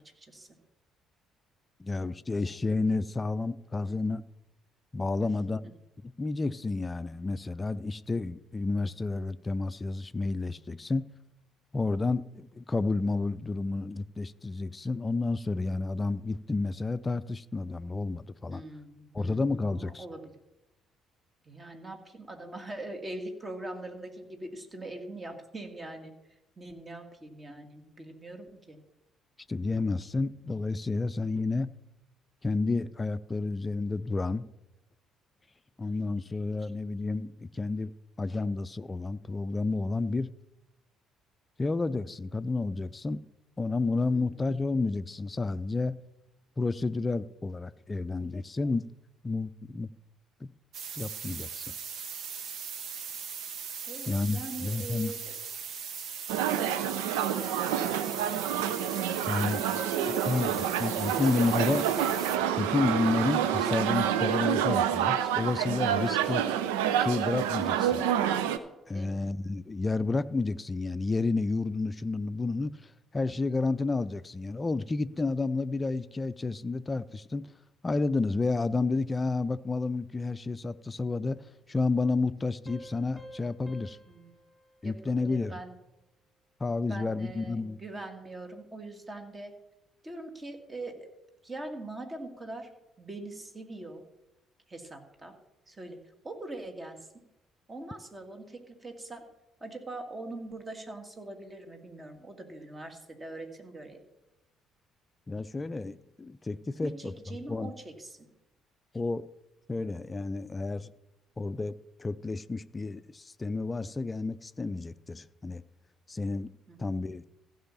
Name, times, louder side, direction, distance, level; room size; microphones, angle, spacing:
voice 1, 0.2-0.5 5.2-5.3 5.6-5.7 18.5-20.3 21.4-28.8 44.1-44.5 53.9-55.3 57.3-57.8 68.9-69.3 84.1-84.3 84.8-85.7 86.8-89.5 90.0-91.1 91.4-92.7 93.0-94.0 94.7-95.4 95.7-96.0 96.2-97.1 97.7-99.2 99.6-104.0 106.8-108.3 116.7-117.0, right 2 dB, 25° right, 2.2 m, -43 dB
voice 2, 1.8-4.2 4.9-5.6 6.0-11.1 11.7-18.6 19.1-20.0 29.5-31.7 32.4-34.5 35.8-37.9 38.2-40.3 41.6-43.2 43.6-46.0 46.6-48.8 49.2-49.9 50.4-50.5 51.0-51.7 54.1-55.1 59.3-59.6 60.3-60.5 60.8-61.8 62.6-66.5 67.0-68.0 68.9-77.5 77.8-84.0 84.8-85.5 86.6-87.8 105.3-107.1 107.5-107.7 108.9-109.3 109.7-110.9 111.4-115.6 116.1-116.5 116.8-117.2, left 3 dB, 25° left, 0.5 m, -30 dB
sound 1, 50.7-62.4, right 6 dB, 55° right, 1.2 m, -39 dB
sound 2, 56.3-68.6, right 9 dB, 75° right, 0.6 m, -28 dB
Piano, 82.7-86.0, equal, 5° right, 4.0 m, -51 dB
15.0 x 5.6 x 7.1 m
figure-of-eight pair, 50°, 0 cm